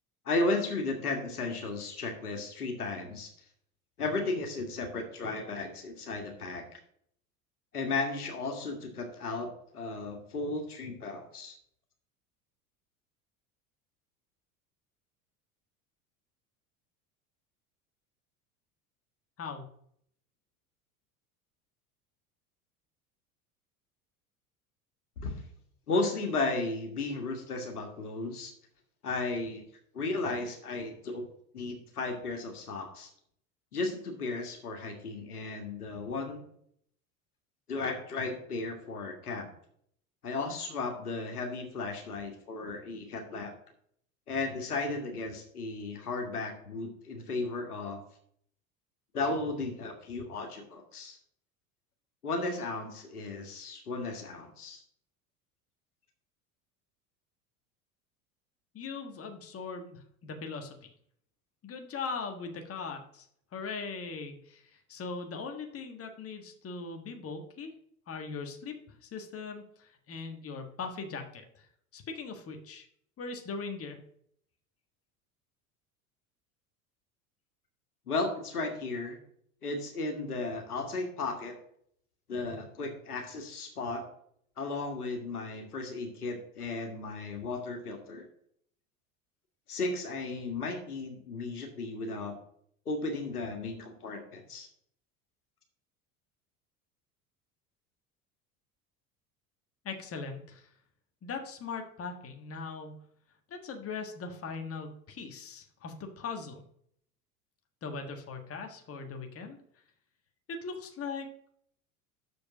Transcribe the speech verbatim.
I went through the ten essentials checklist three times. Everything is in separate dry bags inside the pack. I managed also to cut out a full three pounds. How? Mostly by being ruthless about clothes. I realized I don't need five pairs of socks, just two pairs for hiking and uh, one dry, dry pair for camp. I also swapped the heavy flashlight for a headlamp and decided against a hardback boot in favor of downloading a few audiobooks. One less ounce is one less ounce. You've absorbed the philosophy. Good job with the cats. Hooray! So the only thing that needs to be bulky are your sleep system and your puffy jacket. Speaking of which, where is the rain gear? Well, it's right here. It's in the outside pocket, the quick access spot, along with my first aid kit and my water filter. Six I might need immediately without opening the main compartments. Excellent. That's smart packing. Now, let's address the final piece of the puzzle, the weather forecast for the weekend. It looks like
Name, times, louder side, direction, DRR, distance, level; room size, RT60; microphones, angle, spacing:
voice 1, 0.3-3.3 4.0-6.8 7.7-9.5 9.7-11.6 25.2-25.4 25.9-28.5 29.0-29.6 29.9-31.2 31.5-33.1 33.7-36.4 37.7-39.5 40.2-43.5 44.3-48.0 49.1-51.2 52.2-54.8 78.1-79.2 79.6-81.5 82.3-84.0 84.6-88.2 89.7-92.4 92.9-94.7, left 3 dB, 85° left, 3 dB, 1.8 m, -34 dB
voice 2, 58.7-60.9 61.6-63.3 63.5-67.7 68.1-72.9 73.2-74.0 99.8-100.7 101.2-103.0 103.5-106.6 107.8-109.6 110.5-111.3, left 4 dB, 30° left, 4 dB, 1.6 m, -40 dB
6.9 x 5.2 x 7.1 m, 0.66 s
figure-of-eight pair, 75°, 44 cm